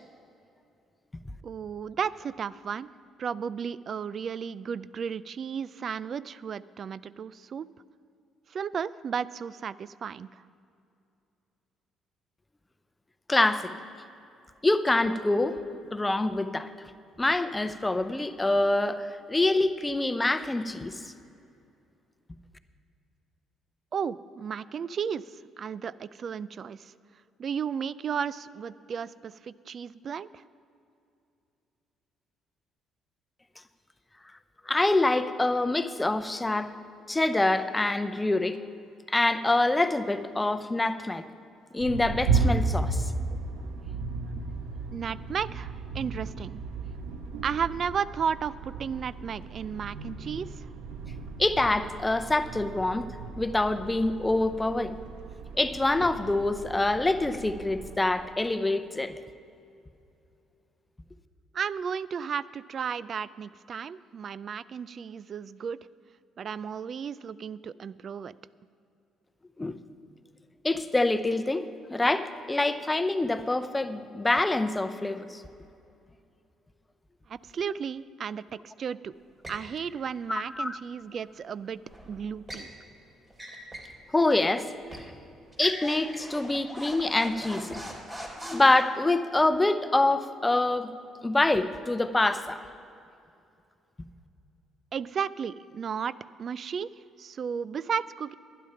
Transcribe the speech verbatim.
Oh, that's a tough one. Probably a really good grilled cheese sandwich with tomato soup. Simple but so satisfying. Classic. You can't go wrong with that. Mine is probably a really creamy mac and cheese. Oh, mac and cheese. Another excellent choice. Do you make yours with your specific cheese blend? I like a mix of sharp cheddar and Gruyere and a little bit of nutmeg in the bechamel sauce. Nutmeg? Interesting. I have never thought of putting nutmeg in mac and cheese. It adds a subtle warmth without being overpowering. It's one of those uh, little secrets that elevates it. I'm going to have to try that next time. My mac and cheese is good, but I'm always looking to improve it. It's the little thing, right? Like finding the perfect balance of flavors. Absolutely, and the texture too. I hate when mac and cheese gets a bit gloopy. Oh, yes, it needs to be creamy and cheesy, but with a bit of a bite to the pasta. Exactly, not mushy. So, besides cooking,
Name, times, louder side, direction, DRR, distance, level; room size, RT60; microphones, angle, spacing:
voice 1, 1.4-2.9 3.2-7.7 8.5-10.4 23.9-26.9 27.4-30.4 44.9-46.6 47.4-50.7 61.5-65.8 66.4-68.3 77.3-79.1 79.5-81.8 82.1-82.7 94.9-96.9 97.2-98.3, right 7 dB, 55° right, 18 dB, 0.3 m, -34 dB
voice 2, 13.3-13.7 14.6-15.6 15.9-16.7 17.2-21.0 34.7-36.7 37.1-38.6 39.1-41.2 41.7-43.0 51.4-53.1 53.3-55.0 55.6-59.1 69.6-69.8 70.6-75.4 80.3-80.8 84.1-84.7 85.6-87.8 88.4-90.9 91.2-92.6, left 2 dB, 20° left, 11 dB, 0.7 m, -25 dB
sound 1, 41.8-58.0, right 4 dB, 80° right, 0.9 m, -34 dB
sound 2, 79.4-79.7 81.9-82.7 83.3-84.0 84.3-84.4 84.9-85.1 85.5-88.8, equal, 25° right, 3.2 m, -41 dB
11.5 x 10.0 x 5.7 m, 2.6 s
hypercardioid pair, 55°, 0 cm